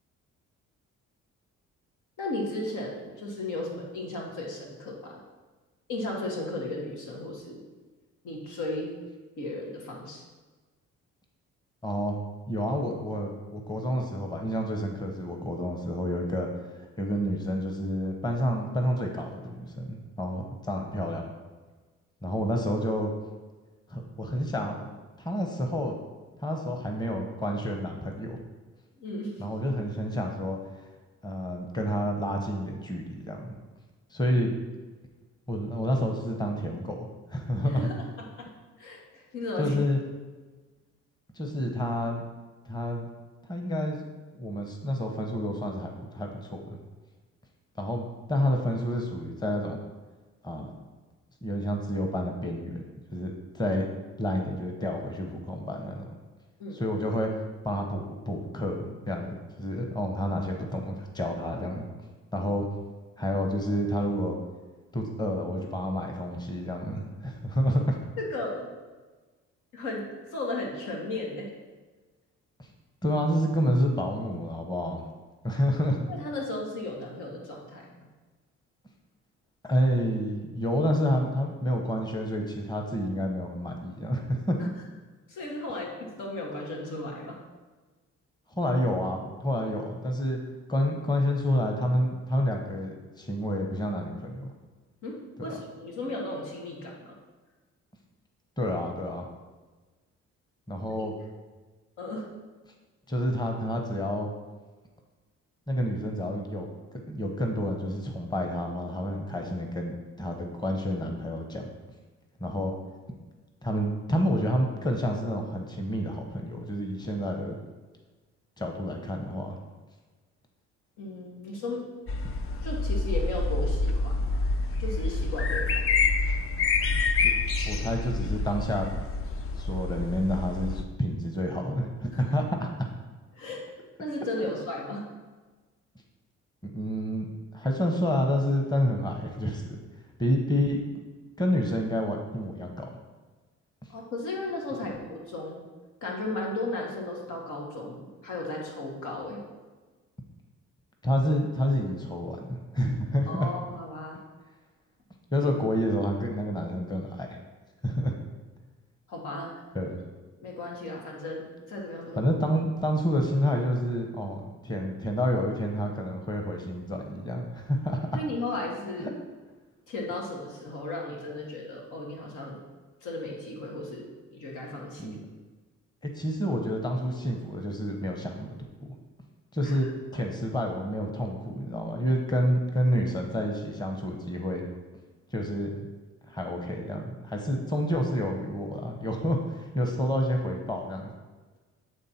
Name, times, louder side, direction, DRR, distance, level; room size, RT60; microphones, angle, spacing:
voice 1, 2.2-5.2 5.9-7.6 8.2-8.9 9.4-10.2 29.0-29.4 37.7-38.5 38.8-39.8 56.6-56.8 68.2-68.7 69.7-71.5 76.1-77.9 85.3-87.4 95.0-97.2 101.0-101.1 102.0-102.3 121.0-121.8 122.6-124.5 124.8-125.9 132.1-132.2 133.3-133.7 134.0-135.0 143.9-145.6 146.0-149.4 153.3-154.2 155.4-155.5 159.1-159.6 160.4-162.2 168.1-169.1 169.9-172.6 173.0-175.2 179.6-179.8, left 2 dB, 85° left, -1 dB, 1.6 m, -35 dB
voice 2, 11.8-12.1 12.5-21.2 22.2-23.1 23.9-24.8 25.2-25.9 26.4-28.4 29.4-30.6 31.2-33.6 34.1-34.5 35.5-37.9 39.6-40.0 41.3-42.2 42.7-43.1 43.5-44.1 44.3-46.8 47.8-48.0 48.3-49.8 50.4-50.7 51.4-52.7 53.1-53.9 54.2-56.1 56.7-57.3 57.6-61.9 62.3-62.6 63.2-64.4 64.9-68.0 73.0-75.1 75.4-76.1 79.7-84.6 88.5-90.4 90.7-94.5 95.5-95.6 98.6-99.3 100.7-101.1 103.1-104.3 105.7-106.7 107.1-111.7 112.4-112.7 113.6-117.6 118.6-119.5 127.2-127.3 127.7-128.9 129.6-132.7 136.6-137.3 137.5-139.8 140.2-140.8 141.4-142.9 151.0-153.5 155.3-157.4 157.8-158.1 159.7-160.0 162.1-168.1 169.0-169.1 175.0-175.2 176.0-178.5 178.8-178.9 179.5-179.9 180.1-184.6 185.3-185.9 186.3-191.1, equal, 15° left, 2 dB, 0.9 m, -29 dB
sound 1, 122.1-130.9, left 3 dB, 45° left, 0.6 m, -27 dB
8.4 x 3.4 x 4.3 m, 1.3 s
cardioid pair, 90°, 30 cm